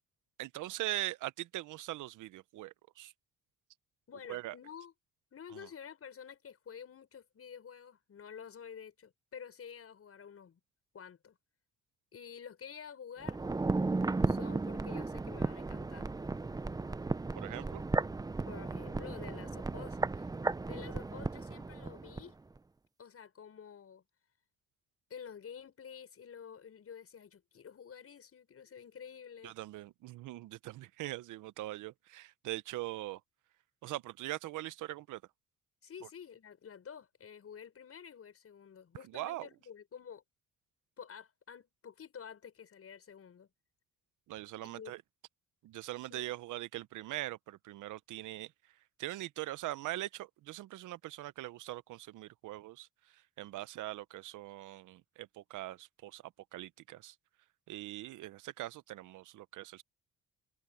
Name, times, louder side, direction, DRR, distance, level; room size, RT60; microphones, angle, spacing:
voice 1, 0.4-3.1 4.3-4.6 5.5-5.7 17.4-17.8 29.4-33.2 33.8-35.2 36.0-36.1 39.1-39.5 44.3-45.0 45.6-48.5 49.0-52.9 53.1-57.1 57.7-59.8, right 16 dB, 80° right, 0.8 m, -42 dB
voice 2, 4.1-4.9 5.3-10.6 10.9-11.4 12.1-13.4 14.3-16.1 18.4-20.3 20.7-22.4 23.0-24.0 25.1-29.5 35.8-40.2 41.0-43.5 44.6-44.9 46.1-46.2, left 7 dB, 50° left, 6.6 m, -50 dB
sound 1, 13.2-22.3 22.6-22.7, right 3 dB, 10° right, 0.5 m, -35 dB
open air
cardioid pair, 90°, 30 cm